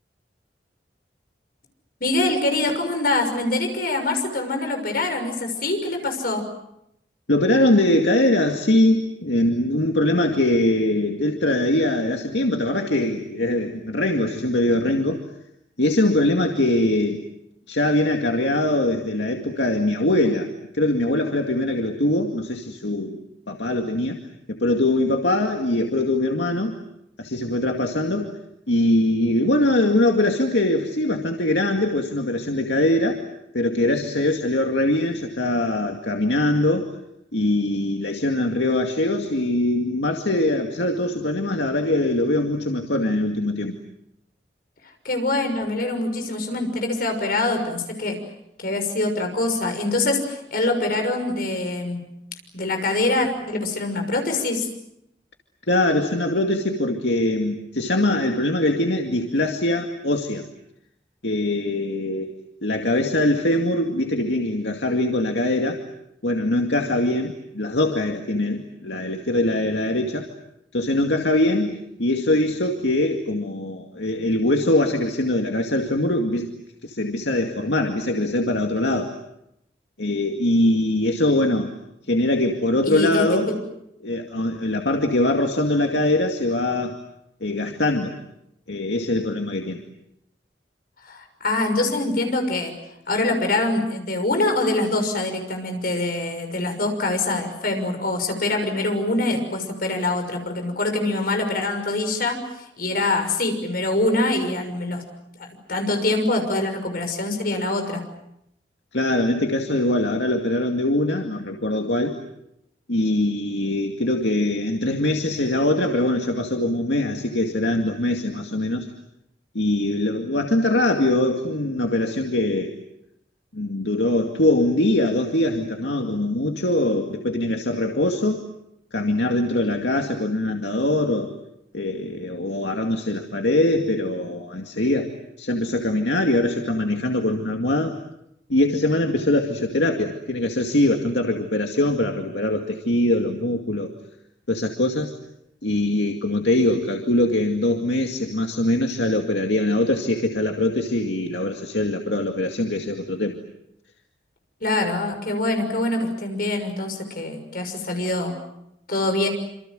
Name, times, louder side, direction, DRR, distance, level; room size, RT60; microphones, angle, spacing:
voice 1, 2.0-6.4 45.0-48.2 48.6-52.0 52.5-54.7 82.8-83.5 91.0-92.7 93.1-105.0 105.4-108.0 154.6-158.4 158.9-159.3, left 2 dB, 55° left, 5 dB, 6.3 m, -24 dB
voice 2, 7.3-15.2 15.8-17.2 17.7-20.5 20.7-24.2 24.5-26.8 27.2-28.3 28.7-33.2 33.5-36.9 37.3-43.8 55.7-60.4 61.2-62.3 62.6-65.8 66.2-70.3 70.7-76.5 76.8-79.1 80.0-81.7 82.1-83.5 84.0-87.0 87.4-88.1 88.7-89.8 108.9-112.2 112.9-118.9 119.5-122.7 123.5-128.5 128.9-131.3 131.7-135.1 135.4-138.0 138.5-143.9 144.5-145.1 145.6-153.4, left 1 dB, 75° left, 3 dB, 2.2 m, -22 dB
27.5 x 27.5 x 7.7 m, 0.81 s
head